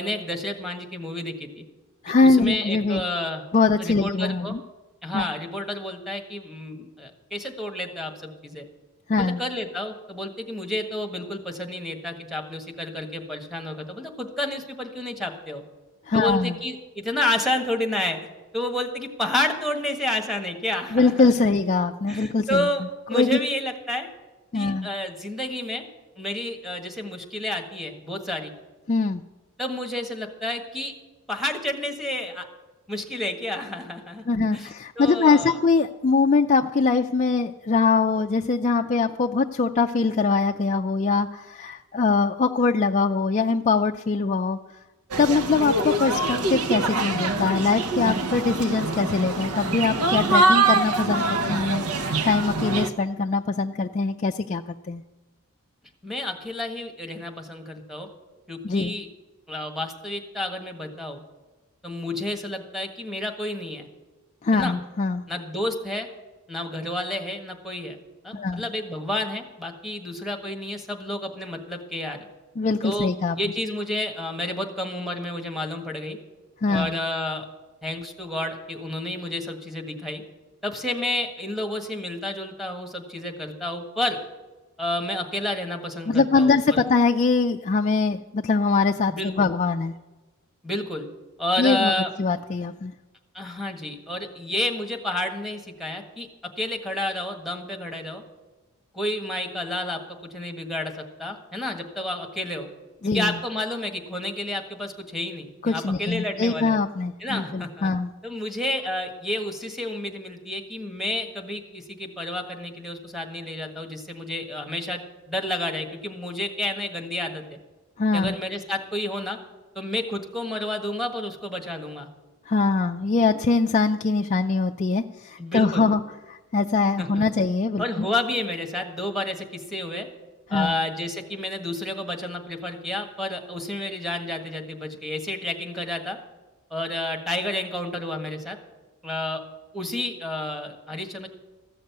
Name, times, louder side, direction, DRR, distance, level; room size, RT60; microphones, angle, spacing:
voice 1, 0.0-1.6 2.2-3.4 3.8-4.5 5.0-8.6 9.1-15.6 16.1-18.2 18.5-21.5 22.1-22.8 23.1-24.1 24.5-25.9 26.2-28.5 29.6-30.9 31.3-32.4 32.9-34.2 34.5-35.6 56.0-58.1 58.5-59.1 59.5-61.2 61.8-63.9 64.5-64.8 65.3-66.1 66.5-68.0 68.2-72.3 72.8-73.1 73.4-76.2 76.7-77.4 77.8-80.2 80.6-84.2 84.8-86.8 89.1-89.5 90.6-91.1 91.4-92.1 93.3-96.3 96.6-98.2 98.9-102.7 103.1-106.8 107.2-107.9 108.2-117.4 118.1-119.4 119.7-122.1 125.4-125.9 127.0-127.2 127.8-130.1 130.5-136.2 136.7-138.6 139.0-139.4 139.7-141.3, left 1 dB, ahead, 2 dB, 1.6 m, -30 dB
voice 2, 2.0-3.0 3.5-4.6 5.1-5.2 9.1-9.4 16.1-16.6 20.9-22.7 23.1-23.4 24.5-24.9 28.9-29.2 34.3-44.6 45.2-54.6 54.9-55.0 58.6-58.9 64.4-65.2 68.3-68.6 72.6-73.4 76.6-76.9 86.1-89.9 91.6-91.9 92.2-92.9 103.0-103.4 105.6-108.1 118.0-118.4 122.5-126.0 126.3-128.1 130.5-130.8, left 4 dB, 35° left, 4 dB, 0.4 m, -22 dB
sound 1, 45.1-52.9, right 2 dB, 90° right, 1.0 m, -24 dB
14.5 x 6.7 x 9.3 m, 1.2 s
head